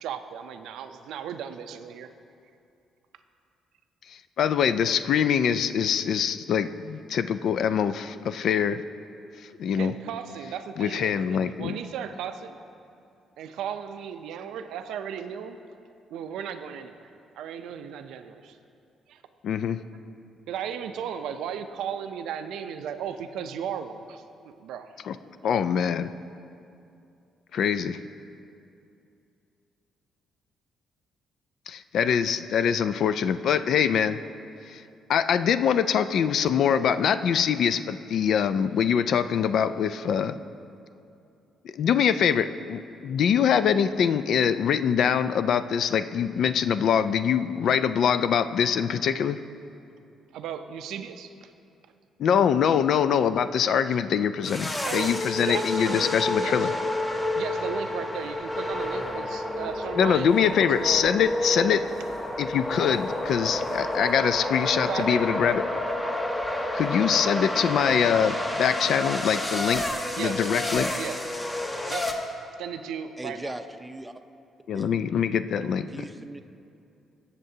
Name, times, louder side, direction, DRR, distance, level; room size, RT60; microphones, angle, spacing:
voice 1, 0.0-2.1 9.8-12.6 13.4-15.7 16.1-17.0 17.3-18.6 19.1-19.2 20.5-24.9 50.3-51.5 54.8-56.1 56.4-56.7 57.4-61.1 64.9-65.3 70.2-70.5 70.9-71.2 71.9-72.1 72.6-73.5, right 8 dB, 85° right, 8 dB, 0.4 m, -36 dB
voice 2, 4.4-8.8 9.6-9.9 10.8-11.7 19.4-19.8 25.1-25.2 25.4-26.1 27.5-28.0 31.7-34.2 34.7-34.8 35.1-40.4 41.6-49.4 52.2-56.7 60.0-61.8 62.4-65.6 66.7-69.8 70.2-70.9 74.7-76.1, left 8 dB, 70° left, 12 dB, 0.3 m, -24 dB
sound 1, 54.4-72.1, left 1 dB, 20° left, 0.9 m, -30 dB
voice 3, 73.2-74.1 74.7-74.9 75.9-76.4, right 1 dB, 10° right, 7 dB, 0.6 m, -38 dB
18.0 x 6.7 x 2.7 m, 2.6 s
cardioid pair, 90°, 0 cm